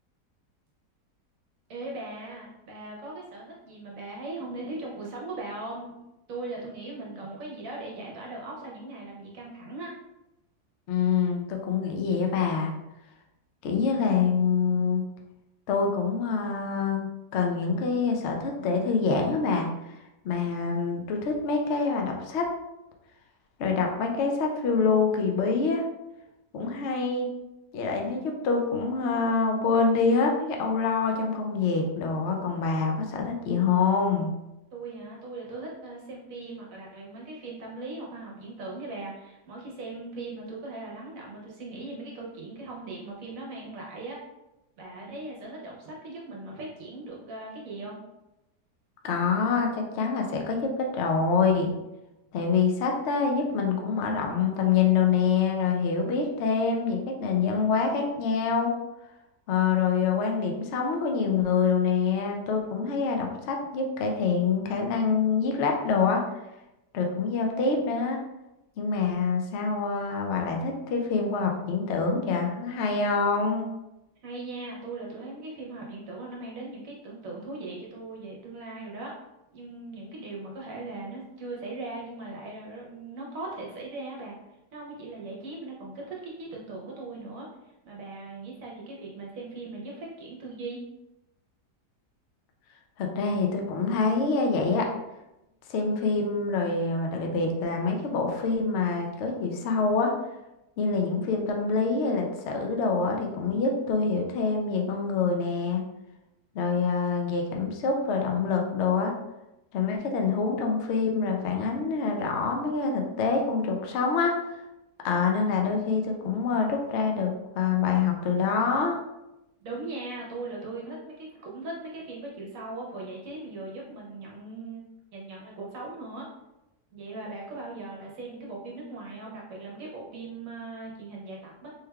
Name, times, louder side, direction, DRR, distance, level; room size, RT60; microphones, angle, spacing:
voice 1, 1.7-6.0 6.3-9.9 34.7-44.2 44.8-48.0 74.2-79.1 79.5-84.3 84.7-87.5 87.8-90.8 119.6-124.8 125.1-126.3 126.9-131.7, right 2 dB, 65° right, -2 dB, 1.0 m, -39 dB
voice 2, 10.9-12.7 13.6-15.0 15.7-19.7 20.2-22.5 23.6-25.9 26.5-27.3 27.7-34.3 49.0-51.7 52.3-58.7 59.5-66.2 66.9-68.2 68.8-73.6 93.0-94.9 95.7-100.1 100.8-105.8 106.5-109.1 109.7-114.4 115.0-119.0, left 5 dB, 75° left, 2 dB, 0.6 m, -26 dB
3.3 x 3.2 x 2.2 m, 0.94 s
omnidirectional pair, 1.8 m